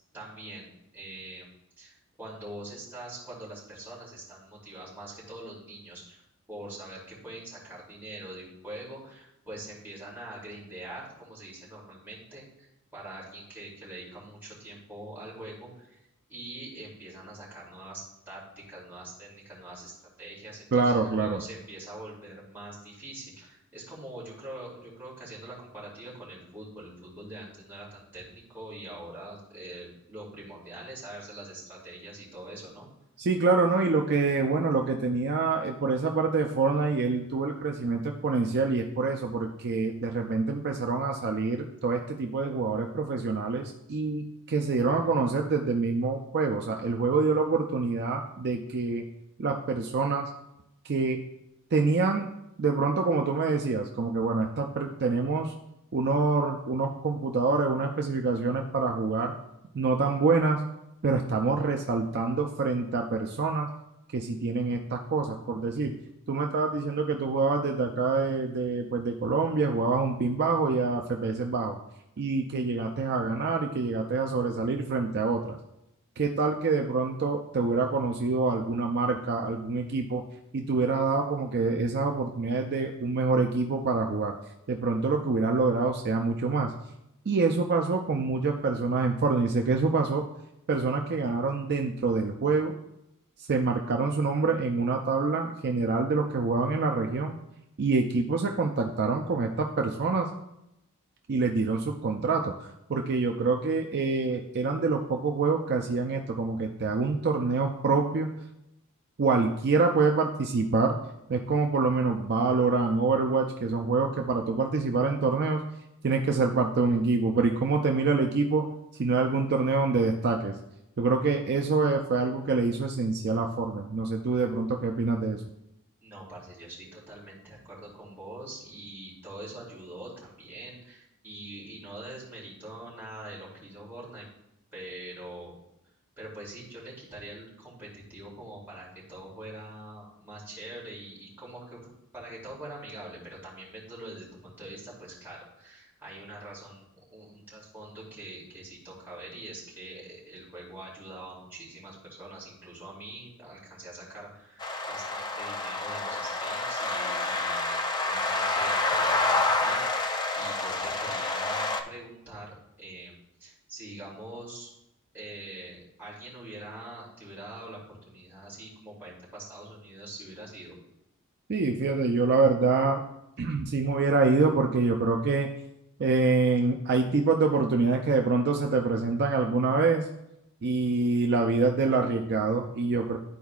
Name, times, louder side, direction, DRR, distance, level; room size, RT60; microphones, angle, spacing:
voice 1, 0.1-1.5 1.8-12.7 12.9-16.0 16.3-18.4 18.7-32.9 126.0-134.2 134.7-135.5 136.2-141.9 142.1-163.1 163.4-164.7 165.1-170.8, right 1 dB, 10° right, -7 dB, 2.7 m, -44 dB
voice 2, 20.7-21.4 33.2-49.0 49.4-50.3 50.8-51.2 51.7-52.3 52.6-55.5 55.9-59.3 59.7-60.6 61.0-63.7 64.1-65.9 66.3-71.8 72.2-75.6 76.2-80.2 80.5-84.3 84.7-86.7 87.3-90.2 90.7-92.7 93.4-97.4 97.8-100.3 101.3-108.3 109.2-111.0 111.3-115.6 116.0-118.7 119.0-120.5 121.0-125.4 171.5-173.0 173.4-175.5 176.0-180.1 180.6-183.2, right 4 dB, 50° right, 2 dB, 0.5 m, -26 dB
sound 1, 154.6-161.8, left 2 dB, 20° left, 0.4 m, -28 dB
12.0 x 4.5 x 2.4 m, 0.85 s
head